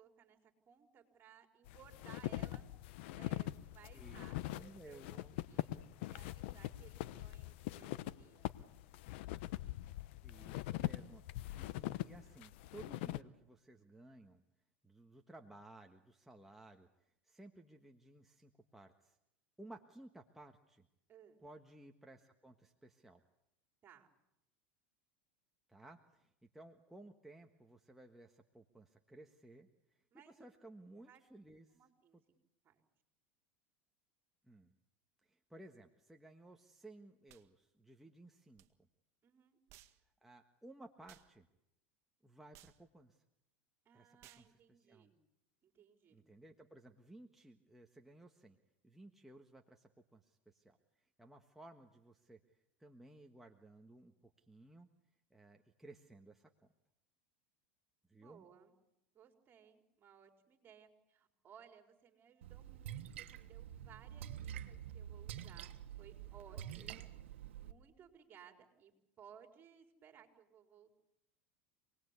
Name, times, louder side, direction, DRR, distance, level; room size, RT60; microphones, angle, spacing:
voice 1, 0.0-2.7 3.1-5.7 6.0-8.5 21.1-21.4 23.8-24.1 30.1-30.5 31.1-31.2 31.7-32.2 32.6-32.8 39.2-39.6 43.8-45.1 45.6-46.2 58.1-58.8 59.1-67.1 67.6-68.9 69.2-71.0, right 8 dB, 35° right, 4 dB, 4.3 m, -62 dB
sound 1, 1.7-13.2, left 16 dB, 70° left, 0.9 m, -42 dB
voice 2, 3.9-5.4 10.2-14.4 14.8-16.9 17.2-19.2 19.6-20.9 21.4-23.2 25.7-31.8 32.1-32.2 34.4-34.7 35.2-38.9 40.0-41.5 42.2-43.2 43.9-45.1 46.1-48.6 48.8-52.4 52.8-54.9 55.3-56.5 58.1-58.5 66.5-67.0, right 2 dB, 5° right, 2 dB, 1.5 m, -58 dB
sound 2, 37.3-37.5 38.6-38.7 39.7-40.0 41.1-41.3 42.5-42.8 44.2-44.5, right 15 dB, 55° right, 1.7 m, -61 dB
Splash splatter, 62.4-67.7, right 10 dB, 85° right, 1.5 m, -47 dB
27.5 x 20.0 x 8.3 m, 0.85 s
supercardioid pair, 110°, 6 cm